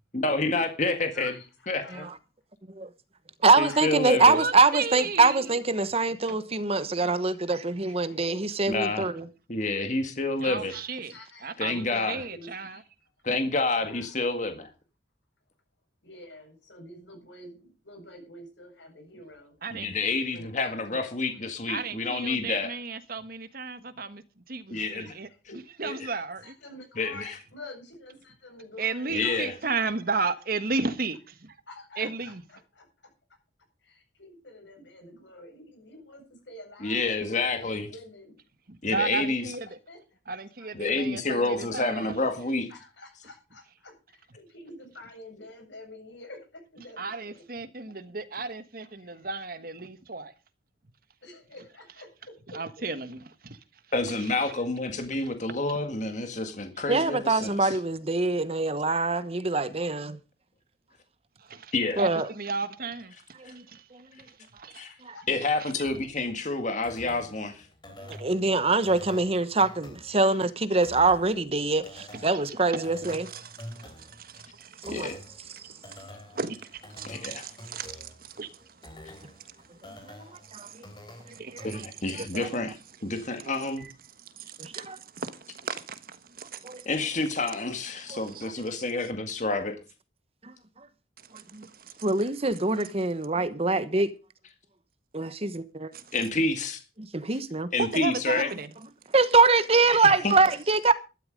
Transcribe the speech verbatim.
No, he not dead. I was He's thinking still that I was living. I was think I was thinking the same thing a few months ago. And I looked it up and he wasn't dead. He's seventy Nah, three. yeah, he's still Oh living. shit! I thought he Thank was God. dead, child. Thank God he's still living. Yeah, so these little boys, little black boys still have a hero. I didn't. Yeah, the eighties is having a rough week this week. I didn't we don't need that, that man so many times. I thought Mister T was yeah. dead. I'm sorry. Look, she done sent them to go at least yeah. six times, Doc. At least six. At least. Yeah, exactly. Yeah, the eighties. I didn't kill the eighties heroes is having a rough week. He's defying death every year. I didn't send him to. I didn't send him to Zion at least twice. I'm telling you. Cousin Malcolm went to be with the Lord, and then it's just been crazy. You ever thought somebody was dead and they alive? You'd be like, damn. Yeah. It happens to me all the time. It happened to it became true with Ozzy Osbourne. And then Andre coming here talking, telling us people that's already dead. That was crazy to say. Yeah. Yeah. Yeah. Different, different, um, interesting times. So this is the thing I can describe it. Well, at least his daughter can like black dick. Well, she's in there. In peace. In peace now. In what peace, right? Happening? His daughter did like black dick.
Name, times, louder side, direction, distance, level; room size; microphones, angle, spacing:
voice 1, 0.1-1.3 1.7-2.0 3.6-4.4 8.7-9.1 9.5-10.7 11.6-12.2 13.2-14.7 19.7-22.8 24.7-25.1 25.8-25.9 27.0-27.3 29.1-29.5 36.8-37.9 38.8-39.4 40.7-42.7 53.9-57.7 61.7-62.0 63.5-63.6 64.8-64.9 65.3-67.7 74.9-75.2 77.0-77.5 81.6-82.8 83.0-83.9 86.9-89.8 96.1-96.8 97.7-98.5 100.2-100.3, left 3 dB, 40° left, 1.9 m, -28 dB
voice 2, 1.1-2.1 3.6-4.3 4.7-4.8 5.2-5.6 7.8-8.2 10.5-12.8 13.8-14.2 16.0-19.6 20.3-21.1 24.7-25.8 26.4-29.9 31.7-33.1 33.8-38.4 39.7-40.8 42.7-47.3 47.8-47.9 49.0-49.3 51.2-52.6 64.8-65.6, left 2 dB, 90° left, 7.7 m, -48 dB
voice 3, 3.4-9.2 56.9-60.2 62.0-62.3 63.4-63.6 63.9-64.0 65.0-65.1 68.0-73.3 74.8-75.1 79.8-79.9 80.3-80.7 81.5-81.7 82.4-82.5 84.6-85.0 86.6-86.8 90.4-90.9 91.5-91.6 92.0-94.1 95.1-95.6 97.0-97.7 98.4-98.5 99.1-100.9, right 3 dB, 35° right, 1.1 m, -24 dB
voice 4, 4.3-5.5 6.3-6.4 10.4-11.1 11.4-12.8 19.6-19.9 21.7-25.3 25.8-26.5 28.8-31.5 32.0-32.4 38.7-39.8 40.3-42.1 47.0-50.3 52.5-53.6 55.7-55.8 61.4-63.1 63.7-63.8 64.2-64.8 65.6-65.7 68.1-68.2 72.7-74.9 75.6-80.9 81.3-81.9 82.2-82.5 83.4-83.9 84.2-86.9 87.2-87.3 88.0-88.8 91.2-92.1 97.8-98.7, right 4 dB, 55° right, 1.4 m, -35 dB
sound 1, 65.8-81.8, left 1 dB, 25° left, 3.4 m, -48 dB
13.0 x 12.0 x 5.2 m
head